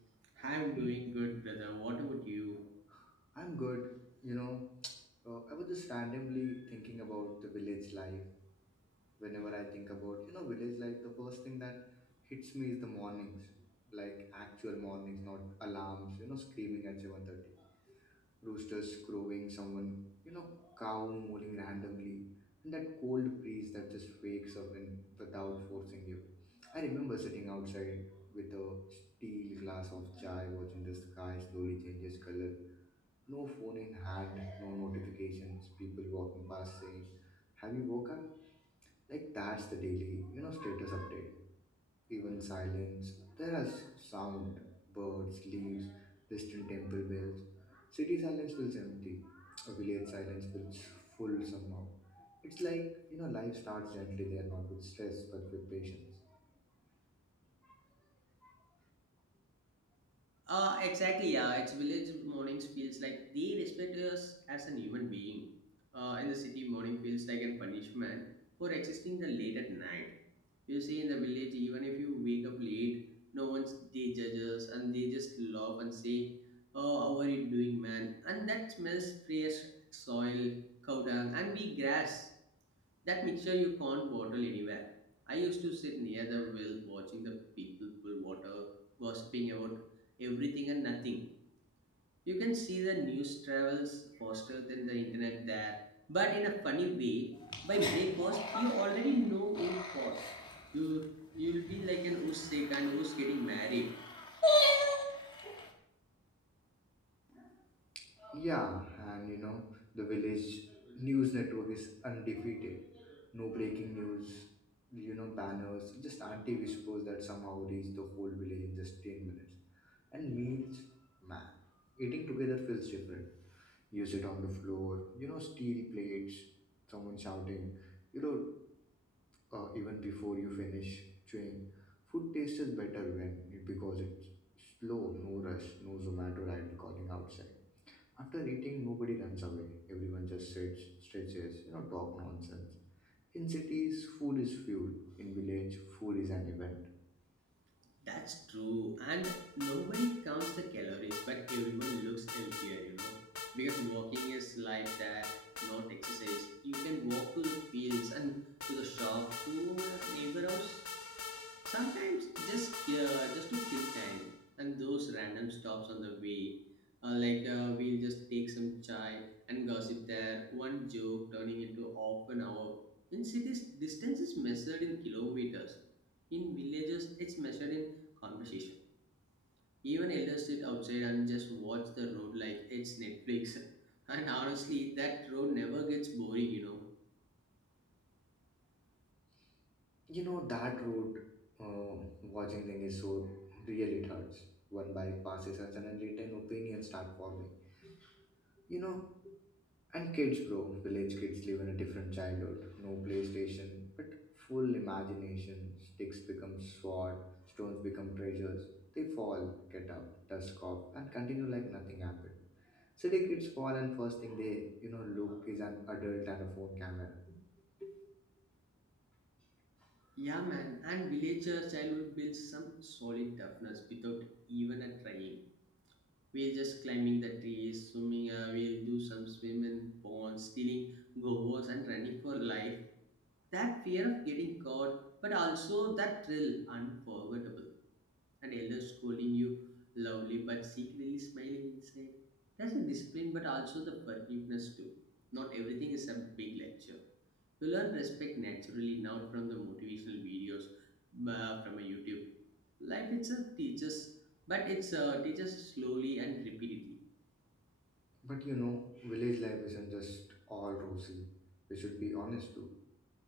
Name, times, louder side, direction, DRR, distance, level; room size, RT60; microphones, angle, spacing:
voice 1, 0.4-2.6 60.5-65.5 65.9-68.2 68.6-70.1 70.7-73.0 73.3-76.3 76.7-82.3 83.0-84.9 85.3-88.7 89.0-89.8 90.2-91.2 92.3-95.8 96.1-97.3 97.6-100.3 100.7-101.1 101.3-103.9 148.0-153.2 153.5-155.3 155.6-158.3 158.7-160.8 161.7-164.3 164.6-166.5 167.0-172.7 173.1-175.8 176.3-177.9 178.2-178.7 179.8-183.7 184.1-186.8 220.2-225.4 226.3-232.8 233.5-235.0 235.2-237.7 238.4-239.6 240.0-242.1 242.6-244.9 245.3-247.0 247.6-250.7 251.1-252.2 252.8-254.1 254.5-257.0, right 1 dB, 55° right, 2 dB, 2.0 m, -38 dB
voice 2, 2.9-3.9 4.2-4.9 5.2-8.2 9.2-11.8 12.3-13.4 13.9-17.4 18.4-19.9 20.2-22.2 22.6-26.2 26.6-28.0 28.3-32.5 33.3-37.1 37.6-38.2 39.1-41.3 42.1-47.4 47.7-51.9 52.1-56.0 58.4-58.5 107.3-107.5 107.9-109.7 109.9-114.4 114.9-119.4 120.1-120.8 121.2-123.3 123.6-126.4 126.9-128.5 129.5-131.0 131.3-131.6 132.1-134.1 134.6-137.5 137.9-142.7 143.3-146.8 190.1-191.2 191.6-194.4 194.7-197.5 197.8-198.1 198.7-199.4 199.9-204.1 204.4-207.2 207.6-208.6 208.9-212.3 213.0-217.4 217.8-218.1 258.2-260.2 260.5-261.2 261.7-262.7, left 1 dB, 5° left, -1 dB, 2.8 m, -41 dB
sound 1, 97.4-100.6 101.0-101.1 101.4-101.5 101.7-105.7, left 1 dB, 20° left, 1.9 m, -35 dB
sound 2, 149.2-150.1 150.4-150.5 151.1-152.0 152.3-152.7 153.0-153.8 154.2-154.3 154.9-155.7 156.0-156.4 156.7-158.3 158.6-164.4, left 5 dB, 85° left, 2.5 m, -44 dB
11.0 x 8.5 x 9.3 m, 0.73 s
head